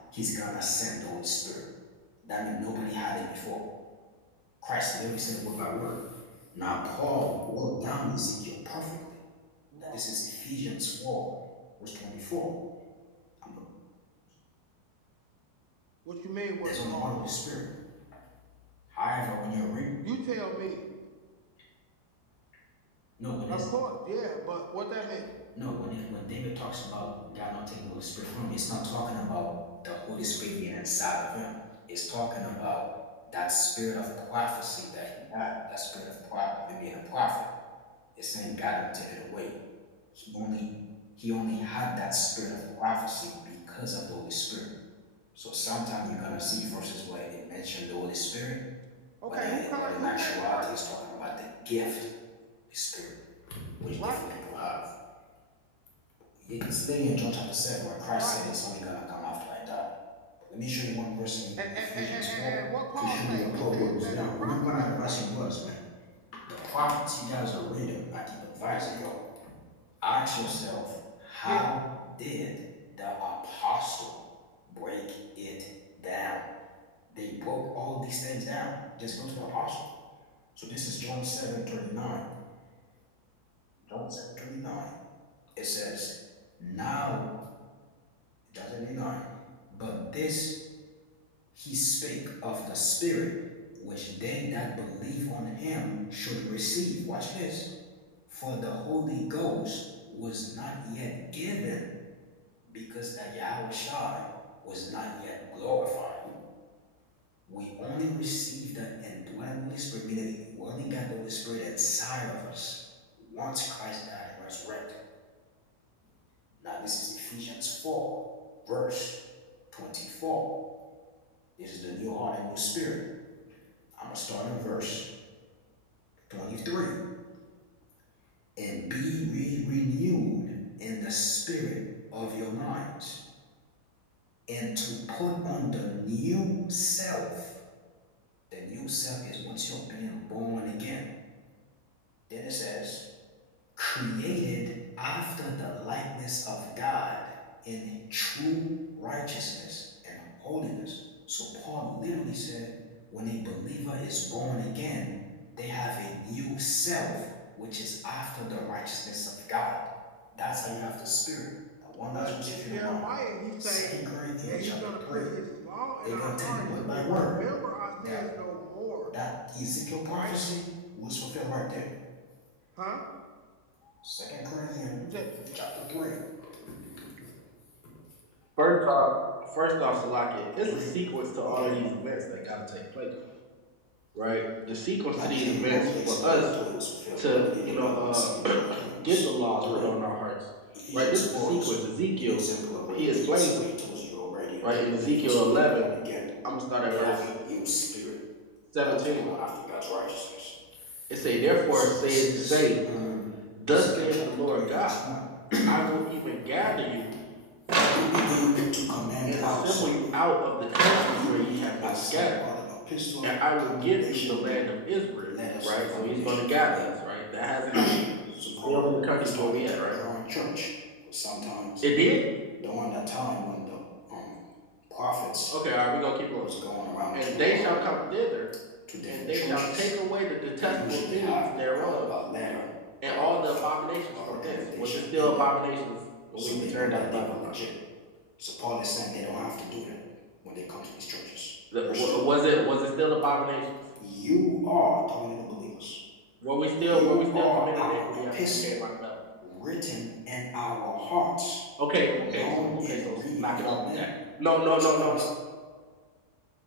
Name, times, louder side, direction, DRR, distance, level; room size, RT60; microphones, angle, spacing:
voice 1, 0.1-1.6 2.2-3.6 4.6-6.2 6.5-9.2 9.8-11.3 11.8-12.5 13.4-13.6 16.6-17.7 18.9-19.8 23.2-23.7 25.6-29.5 29.8-31.5 31.9-32.8 33.3-37.4 38.2-39.5 40.1-40.7 41.2-44.7 45.3-48.6 49.3-52.1 52.7-53.1 53.4-54.8 56.4-59.9 60.5-62.6 63.0-65.8 66.3-69.5 70.0-72.6 72.9-74.2 74.7-75.5 75.9-76.4 77.1-79.9 80.6-82.2 83.9-84.9 85.6-86.1 86.6-87.3 88.5-89.2 89.7-90.5 91.5-93.3 93.7-97.7 98.3-99.8 100.1-101.8 102.7-104.3 104.6-106.3 107.5-112.8 113.2-114.8 116.6-118.2 118.6-119.2 119.7-120.4 121.6-123.0 124.0-125.1 126.3-127.0 128.6-131.8 132.1-133.2 134.5-137.5 138.5-141.0 142.3-143.0 143.8-147.3 147.6-148.6 148.9-151.0 151.3-152.7 153.1-155.1 155.5-157.3 157.6-159.8 160.3-161.5 161.8-163.0 163.6-165.2 166.0-167.4 168.0-168.2 169.1-170.6 171.0-171.9 173.8-175.0 175.5-177.4 180.4-180.9 181.5-181.8 185.1-189.3 189.6-189.9 190.7-191.8 192.2-196.3 196.9-198.2 198.8-200.5 201.0-201.3 201.7-203.3 203.7-205.2 205.5-205.9 207.7-210.0 210.8-213.3 213.6-214.7 215.3-216.9 217.7-218.9 219.2-220.7 221.1-221.8 222.6-223.8 224.1-224.4 224.9-225.5 226.4-227.8 228.9-229.9 230.5-232.7 233.1-233.6 234.1-235.4 236.4-237.7 238.4-240.0 240.4-241.5 241.8-242.2 244.0-246.0 246.7-248.8 249.4-251.6 252.2-254.1 254.8-255.2, left 2 dB, 75° left, -2 dB, 1.7 m, -33 dB
voice 2, 9.7-10.0 16.1-17.3 20.0-20.9 23.5-25.3 49.2-50.7 54.0-54.2 58.1-58.4 61.6-65.2 71.4-71.7 162.1-163.9 164.5-169.1 170.1-170.4 172.8-173.1 175.0-175.6, right 4 dB, 85° right, 3 dB, 1.5 m, -35 dB
voice 3, 178.6-179.1 179.5-183.1 184.1-185.8 186.1-186.4 187.2-190.4 190.9-191.2 191.5-192.4 193.0-193.5 194.6-195.9 196.4-197.1 198.7-199.2 201.1-202.7 203.6-205.0 205.7-207.1 207.7-208.2 209.3-212.3 213.2-215.3 215.6-217.9 218.7-220.0 221.8-222.2 225.5-226.5 227.1-228.4 229.1-232.1 233.0-234.0 234.3-236.0 236.3-237.5 241.7-243.7 246.4-247.5 248.1-249.1 251.8-254.1 254.4-255.2, right 1 dB, 45° right, 0 dB, 0.8 m, -27 dB
sound 1, 205.8-206.0 207.7-208.7 210.7-211.7 211.9-212.0, right 2 dB, 65° right, 1.6 m, -26 dB
6.1 x 4.0 x 6.0 m, 1.5 s
omnidirectional pair, 1.7 m